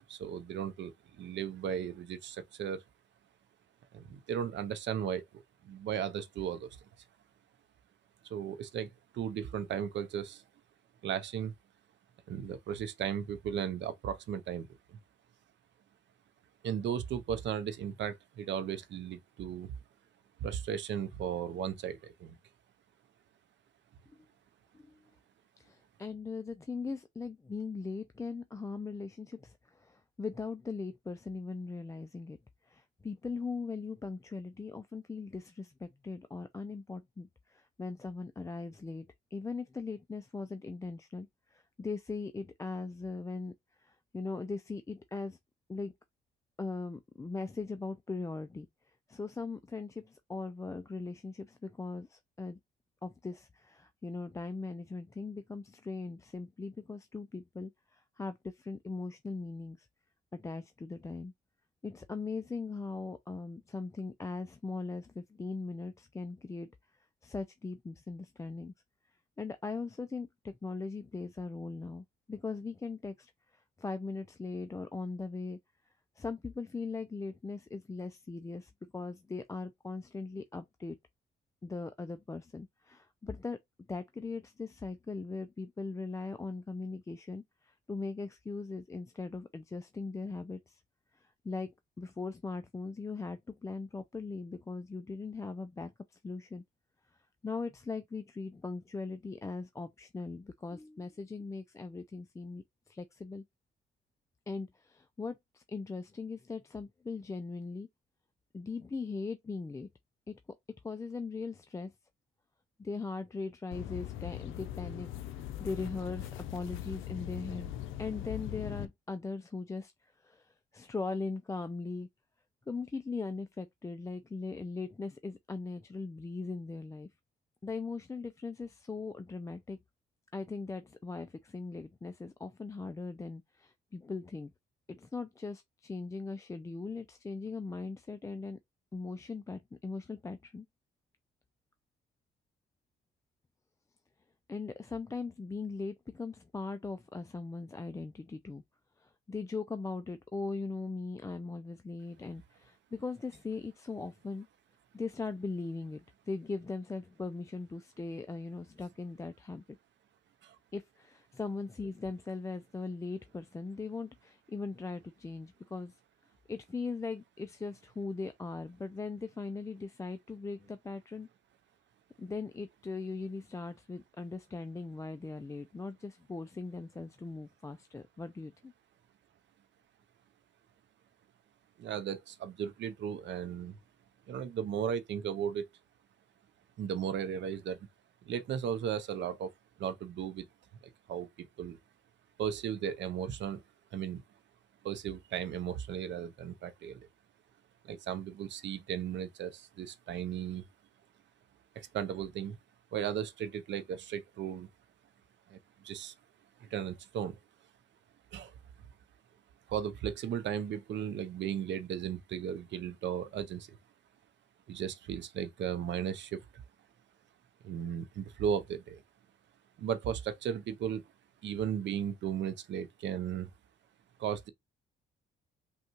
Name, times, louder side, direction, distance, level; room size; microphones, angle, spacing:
voice 1, 0.0-2.8 3.9-6.9 8.3-10.4 11.0-11.5 12.3-15.0 16.6-19.7 20.4-22.4 160.4-160.6 181.8-183.8 184.3-185.7 186.8-187.8 188.2-189.5 189.8-190.4 191.1-191.8 192.4-193.6 193.9-194.2 194.8-197.1 197.8-200.6 201.8-202.6 202.9-204.7 205.5-205.6 205.8-206.1 206.6-207.4 208.3-208.5 209.7-213.8 214.7-216.6 217.6-219.0 219.8-221.0 221.4-223.5 224.2-224.5, right 8 dB, 65° right, 0.6 m, -36 dB
voice 2, 25.6-32.4 32.7-39.1 39.3-43.5 43.8-45.4 45.7-45.9 46.6-48.7 49.1-52.6 53.0-59.9 60.3-61.3 61.8-66.7 67.2-68.7 69.4-75.6 76.2-81.0 81.6-83.6 83.9-90.8 91.2-91.7 92.0-96.6 97.4-103.4 104.5-107.9 108.5-109.9 110.3-110.4 110.8-111.9 112.8-117.7 118.0-122.1 122.7-127.1 127.6-129.8 130.3-134.5 134.9-138.6 138.9-140.7 144.5-148.6 149.0-154.5 154.9-159.6 160.7-165.9 166.5-171.3 172.2-178.7 183.4-183.6, left 4 dB, 15° left, 0.3 m, -40 dB
Steps grass, 113.7-118.9, left 12 dB, 85° left, 0.5 m, -40 dB
5.4 x 2.3 x 2.9 m
cardioid pair, 90°, 20 cm